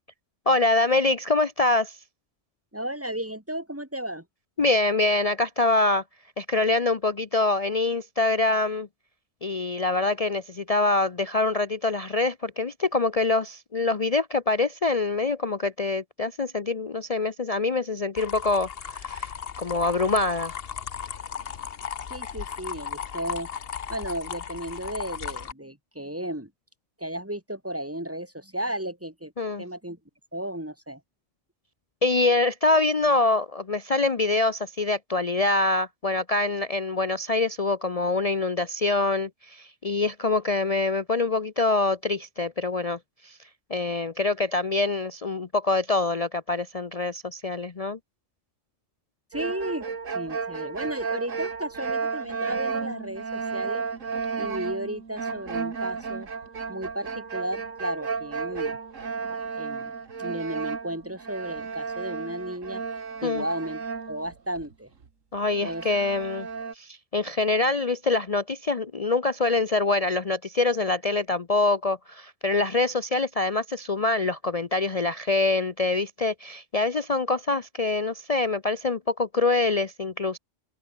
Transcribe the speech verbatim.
Hola, Damelix, ¿cómo estás? Hola, bien. ¿Y tú cómo te va? Bien, bien, acá estaba scrolleando un poquito en Instagram y la verdad que necesitaba dejar un ratito las redes porque viste como que los, los videos que aparecen medio como que te, te hacen sentir, no sé, me hacen, a mí me hacen sentir un poco como abrumada. Sí, sí, sí. He visto, bueno, dependiendo de, de, de qué, que hayas visto por ahí en redes sociales, qué, qué Mm. tema te interesó, no sé. Y eh, estaba viendo, me salen videos así de actualidad. Bueno, acá en, en Buenos Aires hubo como una inundación y es como que me, me pone un poquito triste, pero bueno, eh, creo que también es un poco de todo lo que aparece en redes sociales, ¿no? Sí, cónchale. Bueno, ahorita casualmente también estaba viendo las redes sociales y vi ahorita sobre un caso muy particular, claro, aquí en, en donde me encuentro sobre el caso de una niña y Mm. wow, me impactó bastante. Ay, es Es, que mm, en general, viste, las noticias nunca suelen ser buenas, los noticieros en la tele tampoco, pero en las redes sociales además se suman los comentarios de la gente, viste, y a veces son cosas que, no sé, me parecen un poco crueles incluso.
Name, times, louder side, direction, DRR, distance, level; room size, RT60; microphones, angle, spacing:
voice 1, 0.5-2.0 4.6-6.0 6.4-8.9 9.4-19.3 19.6-20.5 29.4-29.6 32.0-43.4 43.7-48.0 63.2-63.4 65.3-66.5 66.7-80.4, left 3 dB, 35° left, 0.9 m, -25 dB
voice 2, 2.7-4.2 22.1-23.5 23.9-26.5 27.0-29.3 29.6-30.0 30.3-31.0 49.3-49.8 50.1-53.8 54.4-56.3 56.7-58.8 59.6-59.9 60.2-62.8 63.2-63.8 64.1-64.9 65.6-65.9, right 1 dB, 10° right, 4.3 m, -34 dB
sound 1, 18.2-25.5, left 7 dB, 55° left, 1.1 m, -36 dB
sound 2, 49.3-64.7 65.0-65.1 65.5-66.7, right 5 dB, 80° right, 2.3 m, -33 dB
open air
omnidirectional pair, 1.3 m